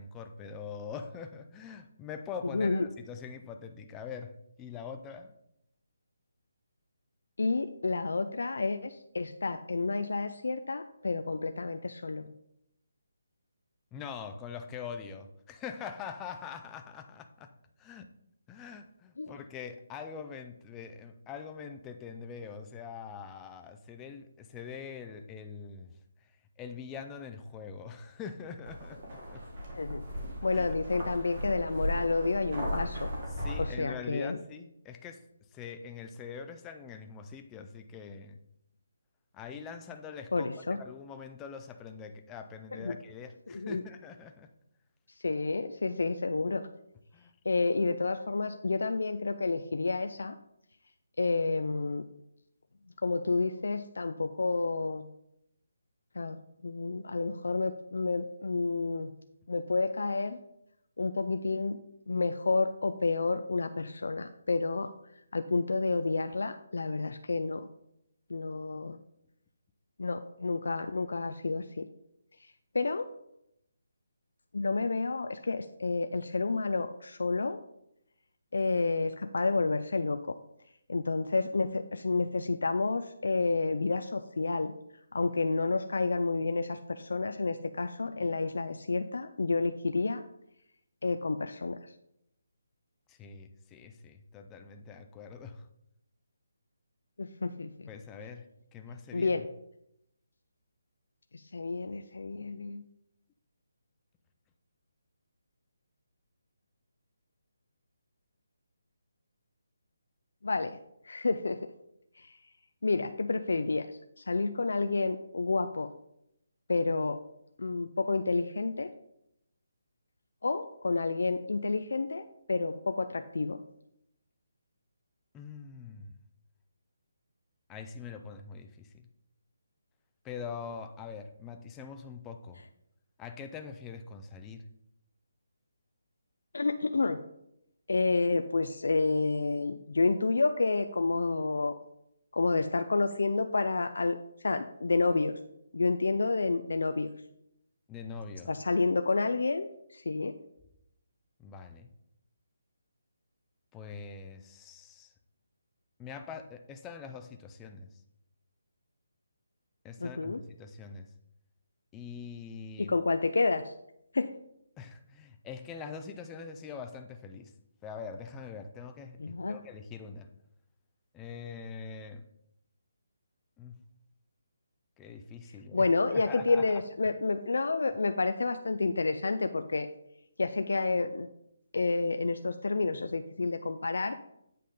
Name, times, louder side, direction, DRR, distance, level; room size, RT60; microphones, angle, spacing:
voice 1, 0.0-4.3 4.6-5.3 13.9-17.5 17.8-18.1 18.5-25.9 26.2-26.3 26.6-29.4 30.5-30.7 33.3-35.2 35.5-38.4 39.3-44.5 47.1-47.3 93.1-95.7 97.9-98.5 98.7-99.4 125.3-126.2 127.7-129.1 130.2-132.6 133.2-134.6 147.9-148.5 151.4-151.9 153.7-155.1 156.0-158.0 159.8-161.1 161.9-162.9 164.8-167.5 167.8-170.3 171.1-172.2 173.6-173.8 175.0-176.8, left 6 dB, 10° left, 6 dB, 0.4 m, -43 dB
voice 2, 2.5-2.9 7.4-12.3 19.2-19.3 29.7-30.0 30.4-33.1 33.6-34.4 40.3-40.8 42.8-43.0 43.5-43.8 45.2-46.6 47.5-50.4 51.2-52.0 53.0-55.1 56.2-56.4 56.6-59.1 59.5-60.4 61.0-61.8 62.1-64.9 65.3-67.7 68.3-69.0 70.0-71.9 72.7-73.1 74.5-77.6 78.5-80.4 80.9-84.7 85.1-90.2 91.0-91.8 97.2-97.9 99.1-99.4 101.3-102.8 110.4-110.8 111.0-111.6 112.2-112.4 112.8-113.9 114.2-115.9 116.7-117.2 117.6-118.9 120.4-123.6 136.5-137.2 137.9-141.7 142.3-144.2 144.4-145.4 145.7-147.1 148.5-150.3 160.0-160.4 162.8-163.7 164.1-164.3 169.2-169.6 175.7-179.9 180.4-181.3 181.7-184.1, left 3 dB, 70° left, 8 dB, 0.4 m, -29 dB
sound 1, 28.6-33.7, equal, 30° right, 1.8 m, -36 dB
8.4 x 5.4 x 3.8 m, 0.78 s
hypercardioid pair, 175°, 0 cm